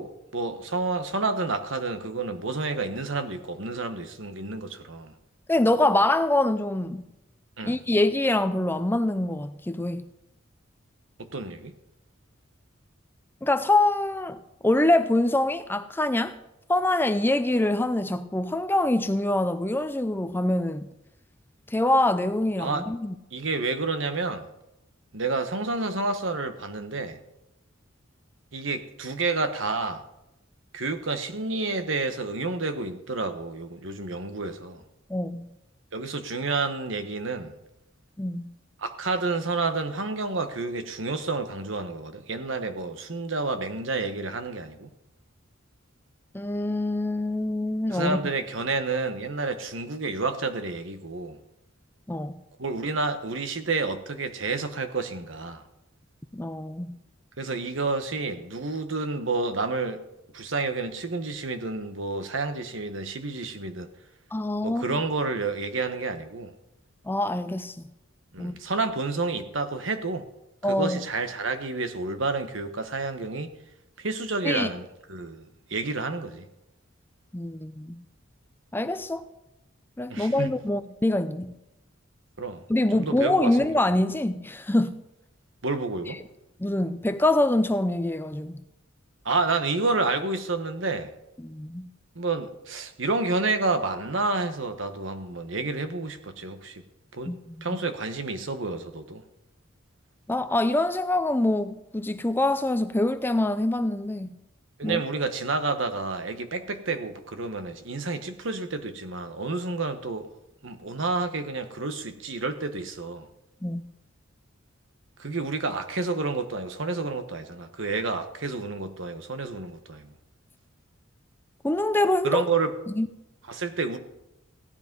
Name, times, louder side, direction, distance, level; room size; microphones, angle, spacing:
voice 1, 0.0-5.1 7.6-7.8 11.2-11.7 22.6-22.9 23.3-24.5 25.1-27.2 28.5-30.0 30.7-34.8 35.9-37.5 38.8-44.9 47.9-51.4 52.6-55.6 57.4-60.0 60.3-63.9 64.6-66.5 68.3-70.3 70.7-73.5 74.0-76.4 80.1-80.5 82.4-82.6 82.9-83.7 85.6-86.2 89.2-91.1 92.1-96.8 97.1-97.3 97.6-99.2 104.8-110.3 110.6-113.3 115.2-120.1 122.2-122.7 123.5-124.0, right 3 dB, 65° right, 1.3 m, -29 dB
voice 2, 5.5-7.0 7.6-10.1 13.4-16.4 16.7-20.9 21.7-23.1 35.1-35.6 38.2-38.6 46.3-48.2 52.1-52.4 56.3-57.0 64.3-65.0 67.1-67.9 68.4-68.5 70.6-71.0 74.4-74.7 77.3-78.0 78.7-79.3 80.0-81.5 82.7-85.0 86.6-88.6 91.4-91.9 97.3-97.8 100.3-104.4 104.8-105.0 113.6-113.9 121.6-122.5 122.9-123.1, left 1 dB, 10° left, 0.5 m, -25 dB
16.5 x 10.5 x 5.4 m
head